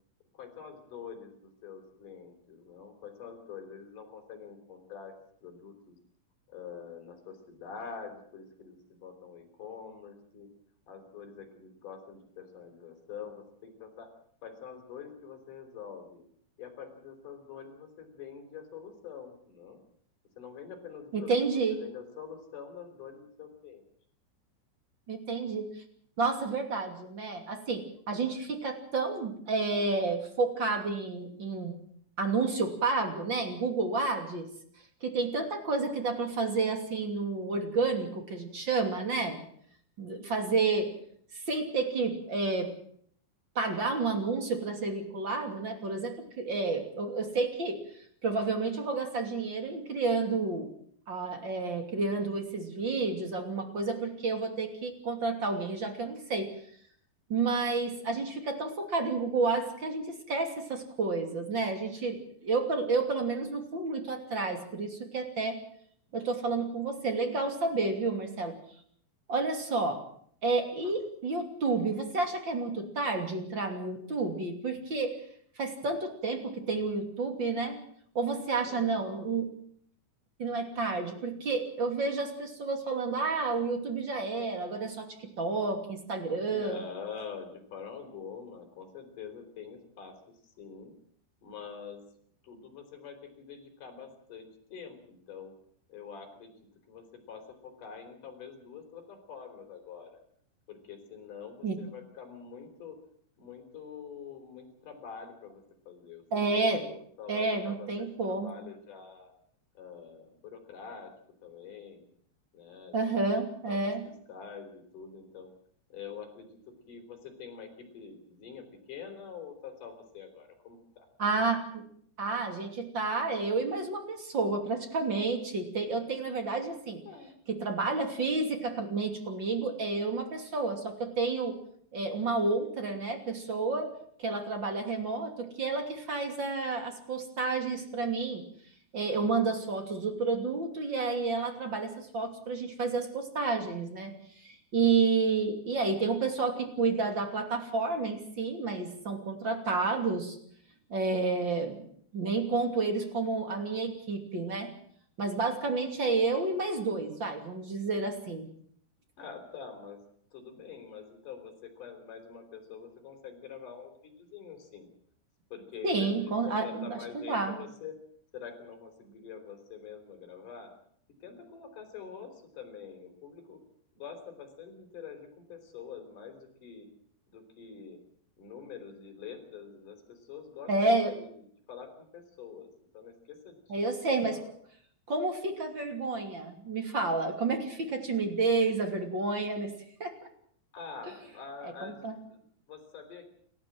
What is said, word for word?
Quais são as dores dos seus clientes, não? Quais são as dores? Eles não conseguem encontrar esses produtos uh, na sua cidade, por isso que eles se voltam ao e-commerce. As dores é que eles gostam de personalização. Você tem que pensar quais são as dores que você resolve. E a partir dessas dores você vende a solução, não? Você não vende apenas o produto, Entendi. Você vende a solução das dores do seu cliente. Entendi. Nossa, verdade, né? Assim, a gente fica tão é, focado em, em anúncio pago, né? Em Google Ads, que tem tanta coisa que dá para fazer assim no orgânico, que a gente chama, né? Fazer sem ter que é, pagar um anúncio para ser vinculado, né? Por exemplo, é, eu, eu sei que provavelmente eu vou gastar dinheiro em criando... É, criando esses vídeos, alguma coisa, porque eu vou ter que contratar alguém, já que eu não sei. Mas a gente fica tão focado em Google Ads que a gente esquece essas coisas, né? A gente, eu, eu pelo menos não fui muito atrás, por isso que até eu estou falando com você. Legal saber, viu, Marcelo? Olha só, é, e YouTube? Você acha que é muito tarde entrar no YouTube? Porque faz tanto tempo que tem o YouTube, né? Ou você acha, não... Um, que não é tarde, porque eu vejo as pessoas falando, ah, o YouTube já era, agora é só TikTok, Instagram. Não, de forma alguma, com certeza tem espaço sim, mas tudo você vai ter que dedicar bastante tempo, então eu acredito que você possa focar em talvez duas plataformas agora, porque senão você vai ficar muito, muito, muito trabalho para você fazer. É, então, é, não tem como. Trabalho já uh, burocrático também, né? Uhum, é. Fiscais e tudo, então eu acredito que você tem uma equipezinha pequena ou tá só você agora? Como tá? Ah, ah, a gente tá, eu e mais uma pessoa praticamente. Eu tenho, na verdade, assim, que trabalha fisicamente comigo, é uma pessoa, só que eu tenho é, uma outra, né, pessoa que ela trabalha remoto, que ela que faz a, as postagens para mim. É, eu mando as fotos do produto e aí ela trabalha essas fotos para a gente fazer as postagens, né? E, e aí tem o pessoal que cuida da plataforma em si, mas são contratados, é, nem conto eles como a minha equipe, né? Mas basicamente é eu e mais dois, vai, vamos dizer assim. Ah, tá, mas tudo bem, mas então você com mais uma pessoa você consegue gravar um videozinho, sim. Porque sim, com, a, acho que dá. Você, será que não conseguiria você mesma gravar? E tenta colocar seu rosto também. O público gosta bastante de interagir com pessoas, mais do que, do que números e letras. As pessoas gostam é... de, de falar com pessoas. Então não esqueça disso. Eu sei, mas como fica a vergonha? Me fala, como é que fica a timidez, a vergonha nesse... Ah, a, é a, você sabia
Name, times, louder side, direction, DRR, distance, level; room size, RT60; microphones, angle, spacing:
voice 1, 0.3-5.1 5.4-6.0 6.5-10.5 10.9-14.1 14.4-16.2 16.6-19.8 20.4-23.8 70.8-70.9 78.6-79.3 80.8-81.1 86.5-90.1 90.4-90.9 91.4-92.0 92.4-95.5 95.9-100.2 100.7-103.0 103.4-109.3 109.7-111.1 111.4-112.1 112.5-113.2 113.7-113.8 114.3-115.5 115.9-116.6 116.9-121.1 127.1-127.3 159.2-160.0 160.3-164.9 165.5-167.9 168.3-170.7 171.2-173.6 173.9-176.9 177.3-178.0 178.4-184.5 190.7-193.3, left 6 dB, 45° left, 5 dB, 5.5 m, -46 dB
voice 2, 21.1-21.8 25.1-25.7 26.2-31.8 32.2-34.5 35.0-39.4 40.0-40.9 41.5-42.7 43.5-47.8 48.2-50.7 51.1-56.5 57.3-65.6 66.1-68.6 69.3-70.0 70.4-75.1 75.6-77.8 78.1-79.5 80.4-86.8 101.6-101.8 106.3-106.8 107.3-108.5 112.9-114.0 121.2-121.8 122.2-127.0 127.5-131.5 131.9-133.9 134.2-138.5 138.9-144.1 144.4-150.4 150.9-151.8 152.1-154.7 155.2-158.5 165.8-167.6 180.7-181.1 183.7-184.3 185.1-189.7 190.0-190.1 191.8-192.1, right 3 dB, 30° right, 5 dB, 2.7 m, -30 dB
29.0 x 13.5 x 7.7 m, 0.64 s
omnidirectional pair, 5.4 m